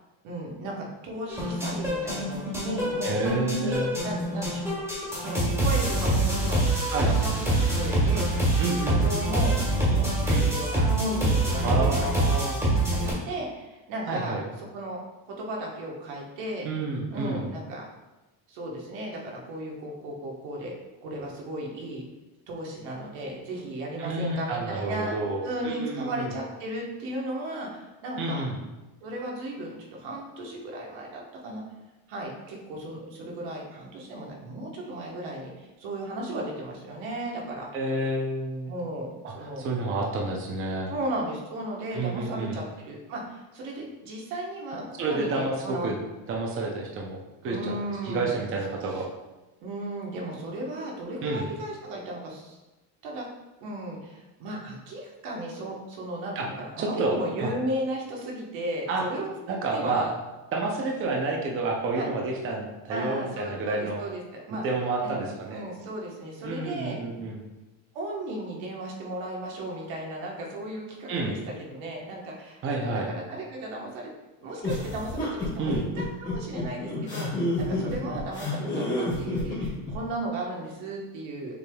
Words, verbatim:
うん、なんか投資詐欺みたいなのに、こう、へえ。なんに、なんなんでしょう、あの、コインの話をはい。してくれて、うん。それのレシートが送られてきたりあして、なんあ。はいはい。かそこの言葉だけを書いて、うんううん、なんん。か、そうですね、だからこういう、こうこうこうこうで、これはすごいいい投資なので、ぜひやりうーん、ませんかみあ、なるほたいなど。風に使われちゃっうんうんうん。てるっていうのは、なんか、うんうん。それは随分ちょっと半年ぐらい前だったかな。はい、結構そそれぐらい、半年でもない、もうちょっと前ぐらいに、そういう話は出てましたよね。だから、へえ。もう、あ、そのそういうのがあったんですね。そうなんです。そういうのでうんうんうん。騙されちゃってる。ま、それで実際にはそれでだ何で、そのますごく騙された人も増うえちゃったんです。被害ーん。者みたいな方が。うーん、でもそれはどれぐらい被うん。害者がいたのか、すただ、うん、ま、明らかにそその、なんていうあ、のかな、あちょっと、まりにもま有名な人すぎて、そあ、れを使っなんか、まあ、ては騙されてはないけど、あ、こういうはい。のができたんだよああ、みたいそうそうですなぐらいのそうです。ま、電話もあったんですかね？うん、そうですね。それうんうんうんで、うんうん。本人に電話してもらいましょうみたいな、なんかそういう企うん。画でしたけどね。なんか、だかはいはい。ら誰かが騙されもしかして騙されてる人もいたかもしれないですけど、なんかそれは騙されちゃったっていう、で、こんなのがあるんですっていう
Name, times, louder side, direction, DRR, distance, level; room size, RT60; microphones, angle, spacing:
voice 1, 0.2-3.1 3.6-4.7 5.2-6.7 6.9-8.5 8.8-10.1 10.5-11.8 12.1-15.0 15.2-16.7 17.1-17.8 18.5-20.7 21.0-22.0 22.5-25.1 25.4-28.4 29.0-31.6 32.1-37.7 38.7-39.7 40.9-45.9 47.4-48.3 49.6-52.6 53.0-53.3 53.6-59.3 59.7-60.1 61.9-62.1 62.9-64.6 65.0-65.2 65.5-67.0 67.9-74.1 74.4-81.5, right 1 dB, 85° right, -2 dB, 1.4 m, -35 dB
sound 1, 1.3-13.1, right 1 dB, 5° right, 1.5 m, -25 dB
voice 2, 3.0-4.0 6.9-7.2 8.6-9.1 10.3-10.5 11.6-12.6 14.1-14.4 16.6-17.5 24.0-26.3 28.2-28.6 37.7-38.8 39.2-40.9 41.9-42.6 45.0-46.0 46.3-47.2 47.4-47.7 48.0-49.1 51.2-51.4 56.4-56.5 56.8-57.5 58.9-59.1 59.5-60.1 60.5-64.0 64.5-65.6 66.4-67.4 71.1-71.3 72.6-73.1 75.6-75.9, right 3 dB, 30° right, -1 dB, 0.6 m, -29 dB
sound 2, 74.6-80.0, left 1 dB, 15° left, 1.5 m, -30 dB
6.7 x 3.5 x 2.3 m, 1.1 s
cardioid pair, 155°, 47 cm